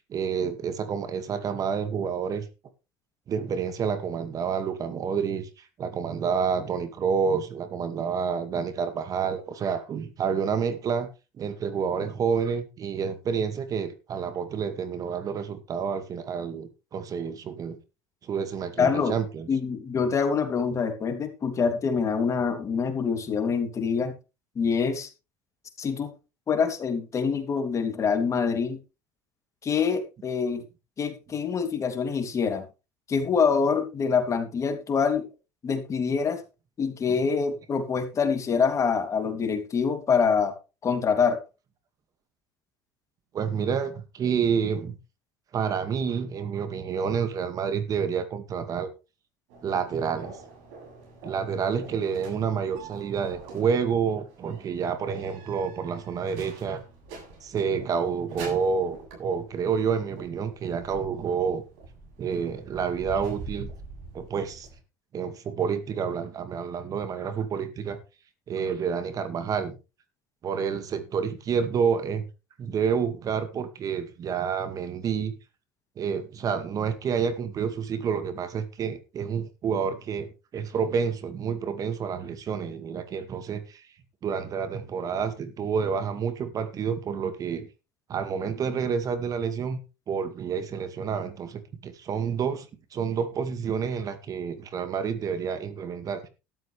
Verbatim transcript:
eh, esa, esa camada de jugadores de experiencia la comandaba Luka Modric, la comandaba Toni Kroos, la comandaba Dani Carvajal. O sea, había una mezcla entre jugadores jóvenes y experiencia que a la postre le terminó dando resultados al final, al conseguir su, su décima quinta Champions. Y yo te hago una pregunta, después de escucharte me da una, una curiosidad, una intriga, y es, si tú fueras el técnico del Real Madrid, ¿qué, eh, qué, qué modificaciones hicieras? ¿Qué jugador de la plantilla actual despidieras y qué propuesta le hicieras a, a los directivos para contratar? Pues mira que para mí, en mi opinión, el Real Madrid debería contratar laterales. Laterales que le den una mayor salida de juego, porque ya, por ejemplo, por la zona derecha se caducó, o creo yo, en mi opinión, que ya caducó eh, la vida útil, pues, en futbolística, hablando de manera futbolística, eh, de Dani Carvajal. Por el sector izquierdo eh, debe buscar, porque ya Mendy, eh, o sea, no es que haya cumplido su ciclo, lo que pasa es que es un jugador que es propenso, es muy propenso a las lesiones. Y mira que entonces durante la temporada se tuvo de baja muchos partidos, por lo que al momento de regresar de la lesión volvía y se lesionaba. Entonces que son dos, son dos posiciones en las que el Real Madrid debería implementar.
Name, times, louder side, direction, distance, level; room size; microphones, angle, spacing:
voice 1, 0.1-2.5 3.3-5.5 5.8-11.1 11.4-17.8 18.2-19.5 43.3-45.0 45.5-48.9 49.6-50.4 51.2-56.8 57.4-61.6 62.2-63.7 64.1-64.7 65.1-68.0 68.5-69.7 70.4-72.3 72.6-75.3 76.0-83.8 84.2-87.7 88.1-89.8 90.1-92.7 92.9-96.3, right 6 dB, 45° right, 2.2 m, -29 dB
voice 2, 18.8-19.1 19.5-24.1 24.5-25.1 25.8-26.1 26.5-28.8 29.6-30.6 31.0-32.7 33.1-35.3 35.6-36.4 36.8-40.6 40.8-41.4, left 6 dB, 35° left, 3.0 m, -25 dB
sound 1, 49.5-64.8, right 3 dB, 75° right, 7.7 m, -45 dB
13.0 x 12.0 x 3.5 m
hypercardioid pair, 80°, 8 cm